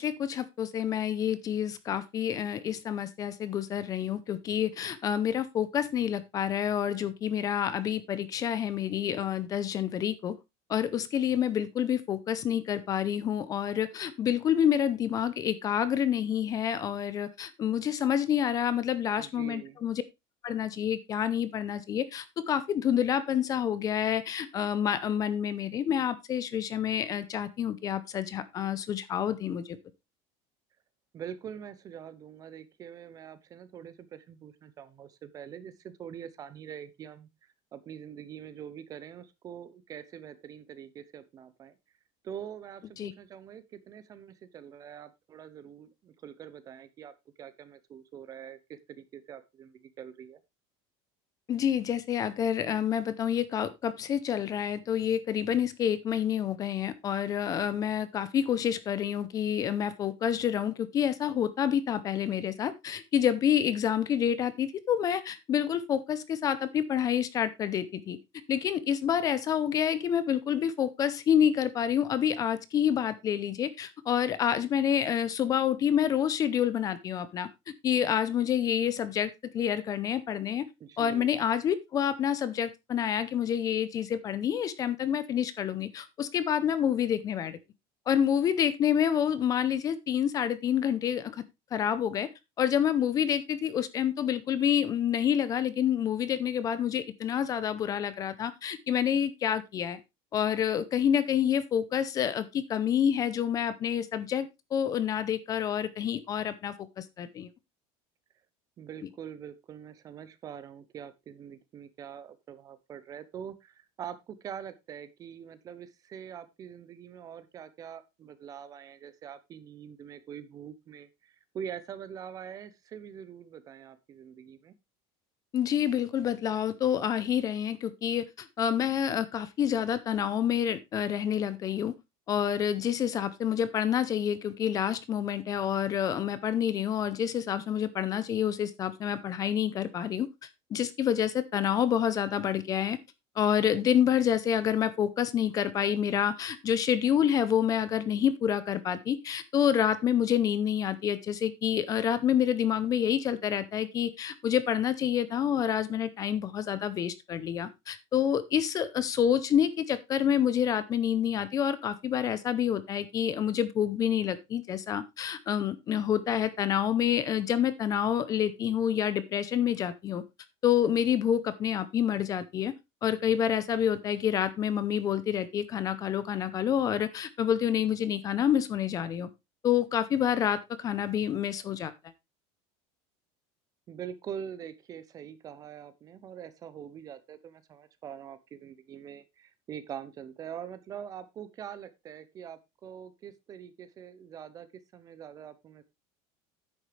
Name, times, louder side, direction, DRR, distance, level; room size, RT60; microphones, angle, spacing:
voice 1, 0.0-10.3 10.7-20.0 20.4-29.8 43.0-43.1 51.5-68.2 68.5-77.5 77.8-80.6 81.0-87.6 88.1-91.4 91.7-92.3 92.6-100.0 100.3-107.5 125.5-131.9 132.3-140.3 140.7-143.0 143.4-170.2 170.6-172.7 173.0-179.3 179.6-181.9, left 9 dB, 25° left, 15 dB, 0.7 m, -28 dB
voice 2, 19.2-19.8 31.1-41.7 42.2-47.1 47.4-50.4 80.8-81.3 108.8-124.7 183.9-194.7 194.9-195.8, right 8 dB, 25° right, 14 dB, 0.7 m, -44 dB
9.8 x 7.9 x 3.3 m, 0.22 s
cardioid pair, 175°, 14 cm